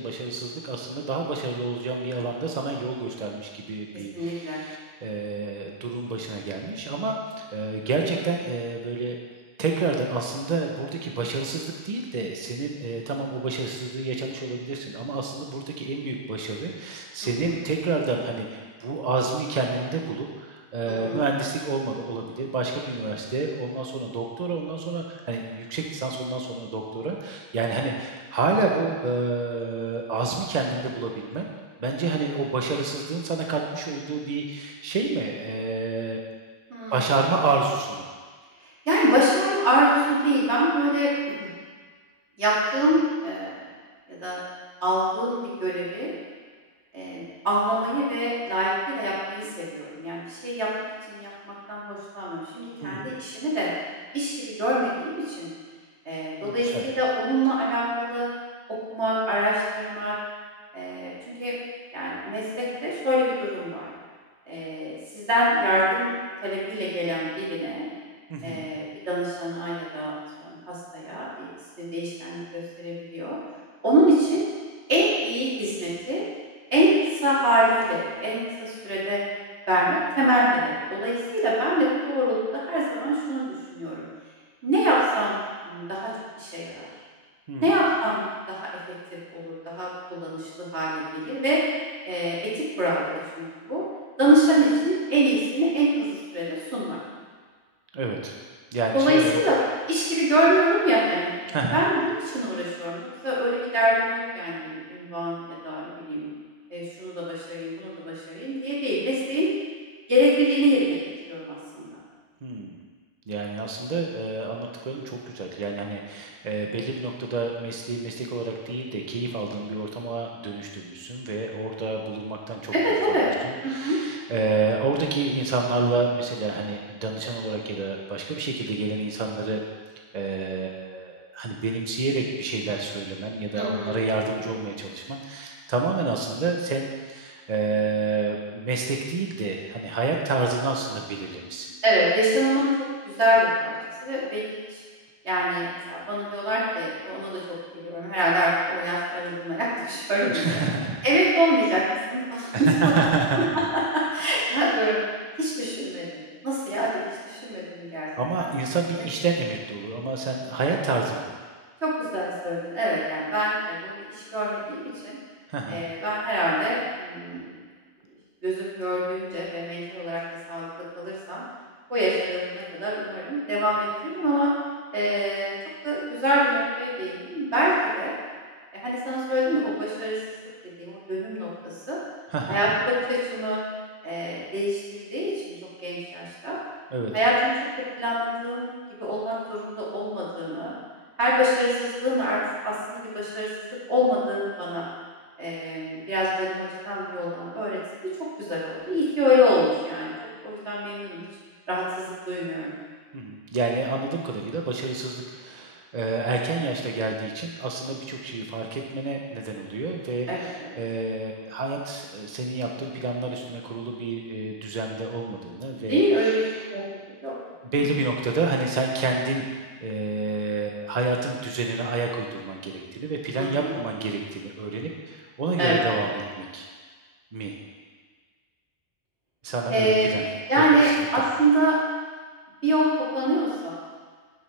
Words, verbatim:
başarısızlık aslında daha başarılı olacağım bir alanda sana yol göstermiş gibi bir e, durum başına gelmiş. Ama e, gerçekten e, böyle tekrardan aslında buradaki başarısızlık değil de senin e, tamam o başarısızlığı yaşamış olabilirsin ama aslında buradaki en büyük başarı senin tekrardan hani bu azmi kendinde bulup e, mühendislik olmadı olabilir, başka bir üniversite, ondan sonra doktora, ondan sonra hani yüksek lisans, ondan sonra doktora. Yani hani hala bu e, azmi kendinde bulabilmen bence hani o başarısızlığın sana katmış olduğu bir şey mi? E, Hmm. başarma arzusu mu? Yani başarı arzusu değil. Ben böyle yaptığım e, ya da aldığım bir görevi e, anlamayı ve layıkıyla yapmayı seviyorum. Yani bir şey yapmak için yapmaktan hoşlanmıyorum. Çünkü Hı hı. kendi işimi de iş gibi görmediğim için e, Evet. dolayısıyla onunla alakalı okumak, araştırmak e, çünkü yani meslekte şöyle bir durum var. E, sizden yardım talebiyle gelen birine Hı hı. Eee, bir danışana ya da atıyorum hastaya bir işte değişkenlik gösterebiliyor. Onun için en iyi hizmeti en kısa hâliyle, en kısa sürede vermek temel hedef. Dolayısıyla ben de bu doğrultuda her zaman şunu düşünüyorum: Ne yapsam daha çok işe yarar? Hı Ne hı. yapsam daha efektif olur, daha kullanışlı hâle gelir ve eee, etik kuraldır çünkü bu. Danışan için en iyisini en hızlı sürede sunmak. Evet. Yani şey olarak Dolayısıyla iş gibi görmüyorum ya hani, Hı hı. ben bunun için uğraşıyorum. Yoksa öyle bir derdim yok yani ünvan ya da ne bileyim, eee, şunu da başarayım, bunu da başarayım diye değil. Mesleğin gerekliliğini yerine getiriyorum aslında. Hımm. Yani aslında, eee, anlattıkların çok güzel. Yani, hani, eee, belli bir noktada mesleği meslek olarak değil de keyif aldığın bir ortama dönüştürmüşsün ve orada bulunmaktan çok Evet, keyif evet. alıyorsun. Hı hı. Eee, oradaki insanlarla mesela, hani, danışan olarak ya da başka bir şekilde gelen insanları, eee, hani, benimseyerek bir şeyler söylemen ya Hı da onlara hı. yardımcı olmaya çalışman tamamen aslında sen, eee, meslek değil de, hani, hayat tarzını aslında belirlemişsin. Evet, yaşamımın çok güzel bir parçası ve belki hiç yani mesela bana diyorlar ki, ona da çok gülüyorum, herhâlde artık o yaşlara bulunarak da şöyle düşünüyorum. "Emekli olmayacak mısın?" falan diyorlar. Ya diyorum, "Hiç düşünmedim." "Nasıl ya?" diyor, "Hiç düşünmedim Ama gerçekten." insan bir Eee işten emekli olur ama sen hayat tarzı bu. Çok güzel söyledin. Evet, yani ben, eee, bunu bir iş görmediğim için, Hı hı. eee, ben herhâlde, ımm, gözüm gördüğünce ve mental olarak da sağlıklı kalırsam bu yaşlarıma kadar umarım devam ettiririm ama, eee, çok da güzel bir noktaya değindin. Belki de, eee, hani, sana söyledim ya, o başarısızlık dediğim o dönüm noktası Hı hı. hayata bakış açımı, eee, değiştirdiği için çok genç yaşta Evet. hayatımın çok da planladığım gibi olmak zorunda olmadığını, her başarısızlığın da ars aslında bir başarısızlık olmadığını bana, eee, biraz canımı acıtan bir yoldan öğretisi çok güzel oldu. İyi ki öyle olmuş yani. Çok o yüzden memnunum. Hiç rahatsızlık duymuyorum. Hı hı. Yani anladığım kadarıyla başarısızlık, eee, erken yaşta geldiği için aslında birçok şeyi fark etmene neden oluyor ve, Evet. eee, hayat, eee, senin yaptığın planlar üstüne kurulu bir, eee, düzende olmadığını ve Değil, öyle bir şey yok. belli bir noktada, hani, sen kendin, eee, hayatın düzenine ayak uydurman gerektiğini ve Hı plan hı. yapmaman gerektiğini öğrenip ona göre Evet. devam etmek mi sana öğretilen Eee, yani, yaklaşım bu. aslında bir yol kapanıyorsa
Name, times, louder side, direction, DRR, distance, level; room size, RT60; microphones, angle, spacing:
voice 1, 0.0-9.2 9.6-31.5 31.8-36.3 36.9-38.1 52.8-53.1 56.4-56.8 68.3-68.7 87.5-87.7 97.9-98.4 98.7-99.4 101.5-101.8 112.4-112.8 113.3-129.6 130.1-141.7 150.3-151.0 152.5-153.5 154.5-154.6 158.2-161.4 165.5-165.8 182.3-182.7 186.9-187.1 203.1-216.0 217.7-219.4 219.8-226.7 227.3-227.5 229.4-230.2 230.6-231.2, right 3 dB, 45° right, 1 dB, 0.8 m, -29 dB
voice 2, 4.1-4.6 8.0-8.1 17.2-17.5 20.9-21.2 36.7-36.9 38.9-41.5 42.4-43.6 44.1-44.4 44.8-46.1 46.9-50.7 51.1-53.7 54.1-55.5 56.1-58.3 58.7-60.2 60.7-61.1 61.4-61.5 61.9-63.9 64.5-66.1 66.4-67.9 68.4-71.5 71.8-73.4 73.8-74.4 74.9-76.2 76.7-79.2 79.7-83.5 83.7-84.0 84.6-86.9 87.6-88.6 89.3-91.6 92.1-93.8 94.2-97.0 98.9-99.6 99.9-106.3 106.7-109.5 110.1-111.0 111.3-111.9 122.7-123.3 123.6-124.0 133.5-134.0 134.3-134.4 141.8-142.7 143.0-143.7 144.0-144.8 145.2-147.4 147.7-150.6 151.0-152.9 153.4-153.5 153.7-155.0 155.4-158.1 158.4-158.5 161.8-165.2 165.7-167.6 168.4-170.2 170.5-170.7 171.0-171.4 171.9-174.5 174.9-175.5 175.8-178.1 178.7-180.2 180.6-182.0 182.5-183.6 184.0-186.6 187.1-187.5 188.0-188.7 189.0-190.7 191.2-194.8 195.4-198.1 198.4-200.1 200.4-201.3 201.7-202.7 210.3-210.8 215.9-216.4 216.7-216.8 217.2-217.3 223.4-223.8 225.6-225.8 229.7-231.8 232.6-233.7, equal, 80° right, -7 dB, 2.5 m, -25 dB
10.5 x 6.6 x 3.2 m, 1.5 s
omnidirectional pair, 1.1 m